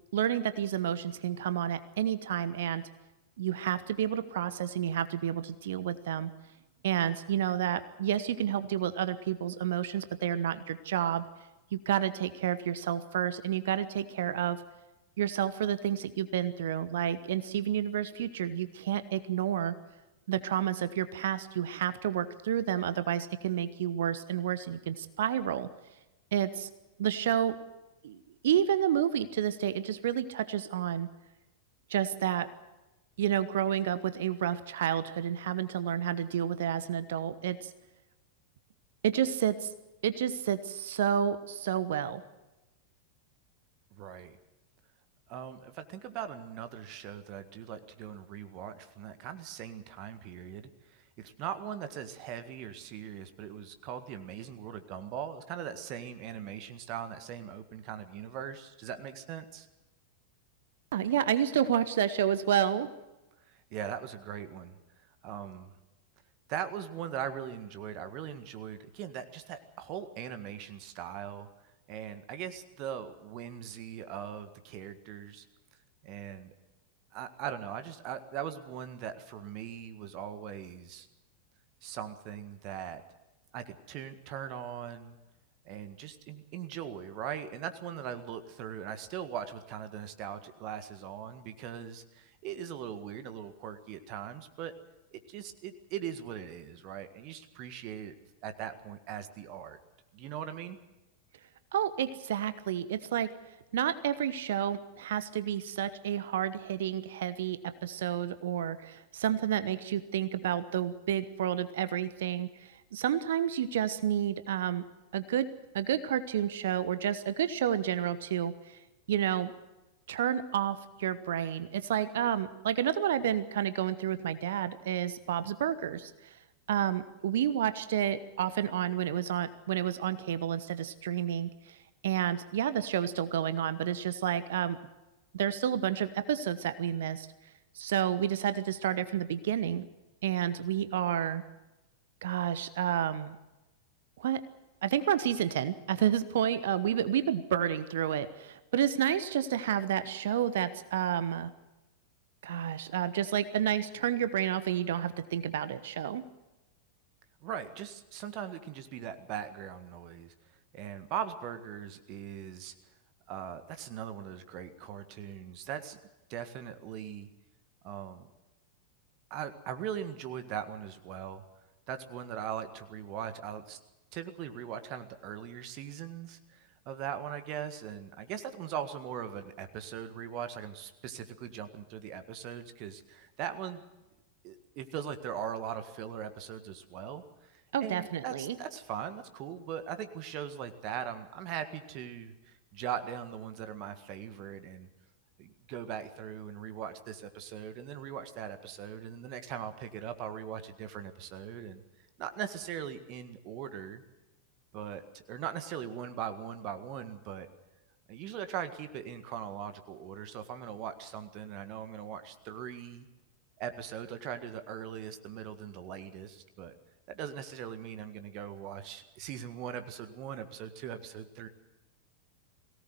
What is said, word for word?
learning that these emotions can come on at any time, and you have to be able to process and you have to be able to deal with them. And you know that, yes, you can help deal with other people's emotions, but they are not your job. You've got to take care of yourself first, and you've got to take care of yourself for the things that you've been through. Like in Steven Universe Future, you can't ignore the traumas of your past. You have to work through them, otherwise it can make you worse and worse, and you can spiral. It's the show, even the movie to this day, it just really touches on just that, you know, growing up with a rough childhood and having to learn how to deal with it as an adult. It's, it just sits, it just sits so, so well. Right. Um, if I think about another show that I do like to go and rewatch from that kind of same time period, it's not one that's as heavy or serious, but it was called The Amazing World of Gumball. It's kind of that same animation style and that same open kind of universe. Does that make sense? Uh, yeah, I used to watch that show as well. Yeah, that was a great one. Um, that was one that I really enjoyed. I really enjoyed, again, that just that whole animation style, and I guess the whimsy of the characters. And I, I don't know, I just, I, that was one that for me was always something that I could tune, turn on and just en- enjoy, right? And that's one that I look through and I still watch with kind of the nostalgic glasses on, because it is a little weird, a little quirky at times, but it just, it, it is what it is, right? And you just appreciate it at that point as the art. You know what I mean? Oh, exactly. It's like not every show has to be such a hard-hitting, heavy episode or something that makes you think about the big world of everything. Sometimes you just need um, a good a good cartoon show, or just a good show in general to, you know, turn off your brain. It's like um like another one I've been kind of going through with my dad is Bob's Burgers. Um, we watched it off and on when it was on when it was on cable instead of streaming. And yeah, the show is still going on, but it's just like um, there's still a bunch of episodes that we missed. So we decided to start it from the beginning. And we are, gosh, um, what? I think we're on season ten at this point. Uh, we've been, we've been burning through it. But it's nice just to have that show that's, um, gosh, uh, just like a nice turn your brain off and you don't have to think about it show. Right. Just sometimes it can just be that background noise. And Bob's Burgers is, uh, that's another one of those great cartoons. That's definitely, um, I, I really enjoyed that one as well. That's one that I like to rewatch. I typically rewatch kind of the earlier seasons of that one, I guess. And I guess that one's also more of an episode rewatch. Like I'm specifically jumping through the episodes, because that one, it it feels like there are a lot of filler episodes as well. Oh, And that's definitely. that's fine, that's cool. But I think with shows like that, I'm I'm happy to jot down the ones that are my favorite and go back through and rewatch this episode and then rewatch that episode, and then the next time I'll pick it up, I'll rewatch a different episode, and not necessarily in order, but or not necessarily one by one by one, but usually I try to keep it in chronological order. So if I'm gonna watch something and I know I'm gonna watch three episodes, I try to do the earliest, the middle, then the latest, but that doesn't necessarily mean I'm going to go watch season one, episode one, episode two, episode three.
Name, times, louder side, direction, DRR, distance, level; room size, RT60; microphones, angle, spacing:
voice 1, 0.1-2.9 3.4-6.3 6.8-11.3 11.7-14.6 15.2-19.7 20.3-25.7 26.3-26.7 27.0-27.6 28.0-31.1 31.9-32.5 33.2-37.7 39.0-39.7 40.0-42.2 60.9-62.9 101.7-103.3 103.7-114.8 115.1-115.5 115.7-118.8 119.1-119.5 120.1-126.4 126.7-131.8 132.0-134.8 135.3-137.3 137.7-139.9 140.2-141.4 142.2-143.4 144.2-144.4 144.8-151.5 152.4-156.2 187.7-188.6, right 10 dB, 60° right, 14 dB, 1.1 m, -30 dB
voice 2, 43.9-44.4 45.3-59.7 63.4-64.8 65.2-65.7 66.5-71.5 71.9-75.5 76.0-76.5 77.1-81.1 81.8-83.0 83.5-85.2 85.7-94.7 95.1-98.1 98.4-99.8 100.1-100.8 157.4-160.3 160.7-162.7 163.3-166.0 166.3-167.3 167.8-168.3 169.3-171.4 171.9-173.8 174.1-183.8 184.4-194.9 195.4-201.8 202.2-204.0 204.7-207.5 208.1-213.1 213.6-216.7 217.1-221.5, right 9 dB, 40° right, 10 dB, 1.8 m, -40 dB
22.5 x 18.0 x 7.9 m, 1.0 s
figure-of-eight pair, 90°, 0 cm